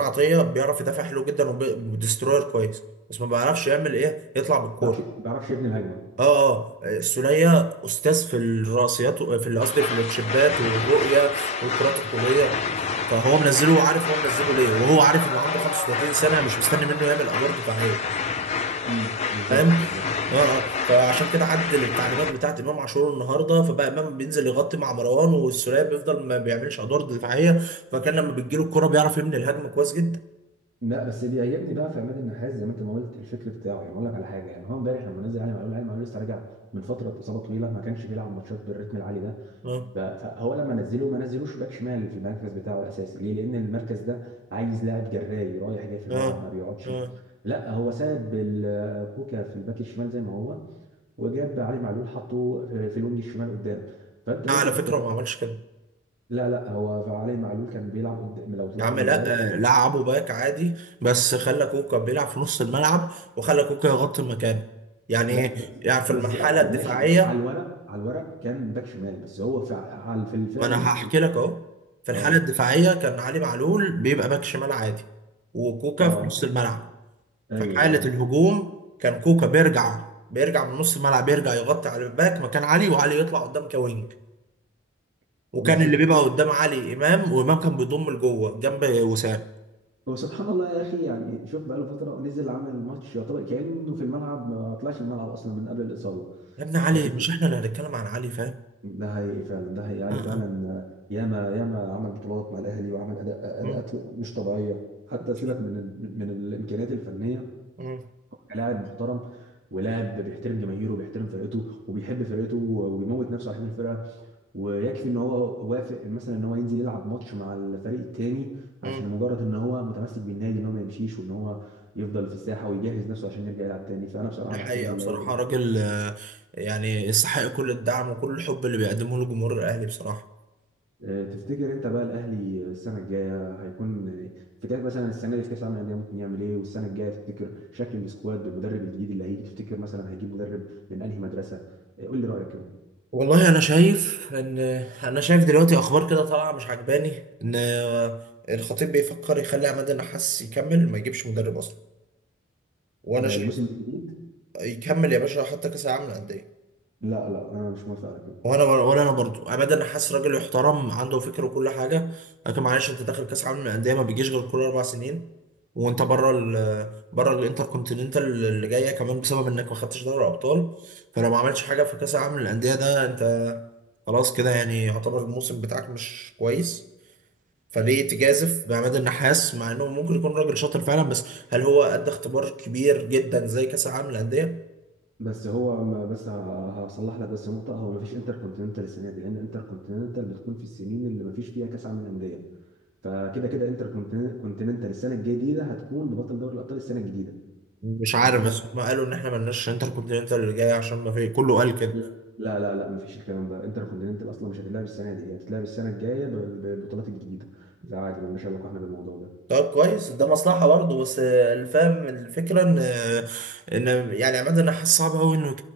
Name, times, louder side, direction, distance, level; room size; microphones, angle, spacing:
voice 1, 0.0-2.8 3.1-4.9 6.2-18.0 19.5-19.9 20.3-30.2 39.6-39.9 46.1-46.4 46.9-47.1 54.5-55.6 58.8-64.7 65.1-65.5 65.8-67.3 70.6-71.6 72.1-75.0 75.5-76.9 77.8-78.7 79.0-84.1 85.5-89.4 96.6-98.6 100.1-100.4 103.6-103.8 107.8-108.0 118.8-119.0 124.4-130.2 143.1-148.2 148.5-151.7 153.1-153.5 154.5-156.4 158.4-165.2 165.8-170.7 171.2-173.6 174.1-176.8 177.7-184.6 197.8-201.9 207.8-207.9 209.5-215.6, right 3 dB, 40° right, 0.6 m, -22 dB
voice 2, 4.8-6.0 18.9-20.0 30.8-36.5 36.7-39.4 39.9-47.0 47.4-50.6 51.2-54.0 54.3-55.0 56.3-59.3 65.3-65.8 66.1-71.1 72.1-72.4 76.0-76.3 77.5-78.0 85.6-86.2 90.1-96.2 96.9-97.3 98.8-100.8 101.1-107.5 108.5-114.1 114.5-125.4 131.0-134.3 134.6-141.6 142.0-142.7 153.2-154.1 157.0-158.4 185.2-192.4 193.0-197.4 198.2-198.5 201.9-202.1 202.4-209.3, right 1 dB, 65° right, 1.9 m, -30 dB
sound 1, 9.6-22.3, left 5 dB, 35° left, 0.6 m, -27 dB
22.5 x 14.0 x 3.4 m
head